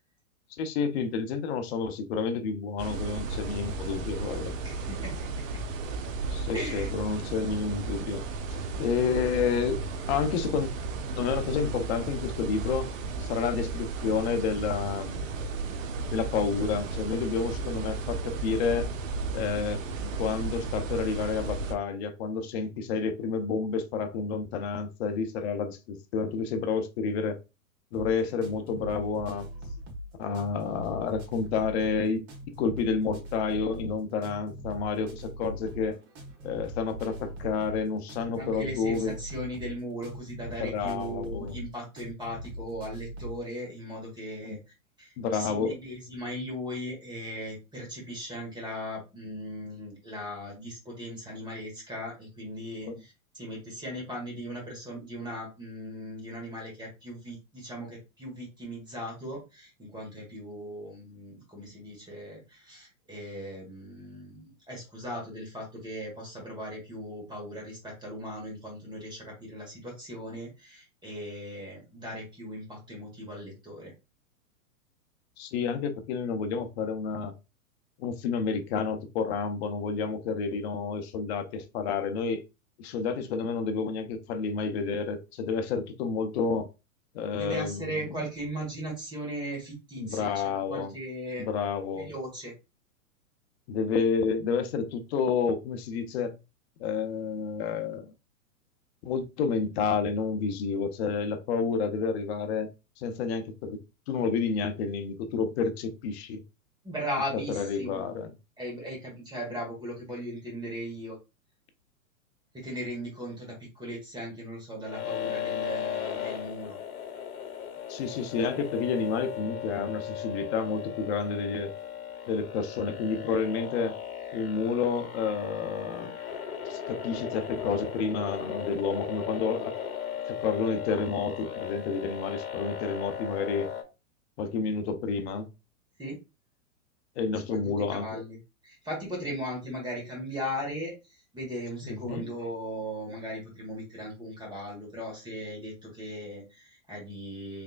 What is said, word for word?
Sì, sì, più intelligente non lo so, ma sicuramente più buono, quello non c'è minimo dubbio, guarda. Sì, sì, però non c'è minimo dubbio. E anche secondo me una cosa importante in questo libro sarà la descrizione della, della paura. Cioè noi dobbiamo secondo me far capire eh, quando sta per arrivare la battaglia, quando senti, sai, le prime bombe sparate in lontananza, e lì sarà la descrizione. Tu che sei bravo a scrivere, dovrei essere molto bravo a, a raccontare i, i colpi del mortaio in lontananza, Mario che si accorge che eh, stanno per attaccare, non sanno però Anche le dove. sensazioni del muro, così da dare più Bravo, impatto empatico al lettore, in modo che si bravo, medesima in lui e percepisce anche la, mh, la dispotenza animalesca e quindi si mette sia nei panni di una persona, di una, mh, di un animale che è più, vi- diciamo che è più vittimizzato, in quanto è più, mh, come si dice, ehm, è scusato del fatto che possa provare più paura rispetto all'umano, in quanto non riesce a capire la situazione e dare più impatto emotivo al lettore. sì, anche perché noi non vogliamo fare una- un film americano tipo Rambo, non vogliamo che arrivino i soldati a sparare. Noi i soldati secondo me non dobbiamo neanche farli mai vedere, cioè deve essere tutto molto Deve essere ehm, qualche immaginazione fittizia, cioè bravo, qualche bravo. veloce. Deve, deve essere tutto, come si dice, eh, molto mentale, non visivo, cioè la paura deve arrivare senza neanche, tu non lo vedi neanche il nemico, tu lo percepisci che sta per Bravissimo. arrivare. Hai, hai capi- cioè, bravo, quello che voglio intendere io. Che te ne rendi conto da piccolezze anche, non lo so, dalla paura del, del muro. Sì, sì, sì, anche perché gli animali comunque hanno una sensibilità molto più grande delle, delle persone, quindi probabilmente il mulo eh, capisce certe cose prima dell'uomo, come quando a- si parlano dei terremoti, per esempio degli animali si parlano dei terremoti magari qualche minuto prima, Sì? e il nostro Soprattutto i mulo anche. cavalli. Infatti potremmo anche magari cambiare, vedere un Mhm. secondo, magari potremmo mettere anche un cavallo, però se hai detto che è di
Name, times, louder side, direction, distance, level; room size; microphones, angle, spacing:
voice 1, 0.6-4.6 6.3-8.3 8.8-9.8 10.1-10.7 11.1-12.9 13.2-15.3 16.1-18.9 19.3-19.8 20.2-27.4 27.9-29.5 30.2-32.3 32.6-36.0 36.4-39.1 40.6-41.5 44.5-44.6 45.2-45.8 52.9-53.0 75.4-77.3 78.0-82.4 82.8-86.7 87.1-88.0 90.0-90.9 91.4-92.1 93.7-96.3 96.8-98.1 99.0-102.7 103.0-106.4 107.3-108.3 117.9-121.7 122.3-124.0 124.3-126.2 126.7-129.7 130.3-133.7 134.4-135.5 137.2-138.2 141.8-142.3, left 5 dB, 50° left, 0.7 m, -30 dB
sound 1, 2.8-21.7, right 3 dB, 65° right, 0.7 m, -34 dB
voice 2, 4.6-5.6 6.5-6.9 38.4-44.6 45.0-73.9 87.3-91.5 92.0-92.5 106.8-108.1 108.6-111.1 112.5-116.8 136.0-136.2 137.5-138.4 138.6-147.6, equal, 10° right, 1.5 m, -38 dB
sound 2, 27.9-43.4, equal, 45° right, 1.4 m, -41 dB
sound 3, 114.9-133.8, left 9 dB, 80° left, 0.9 m, -37 dB
3.5 x 3.3 x 2.3 m
hypercardioid pair, 120°, 43 cm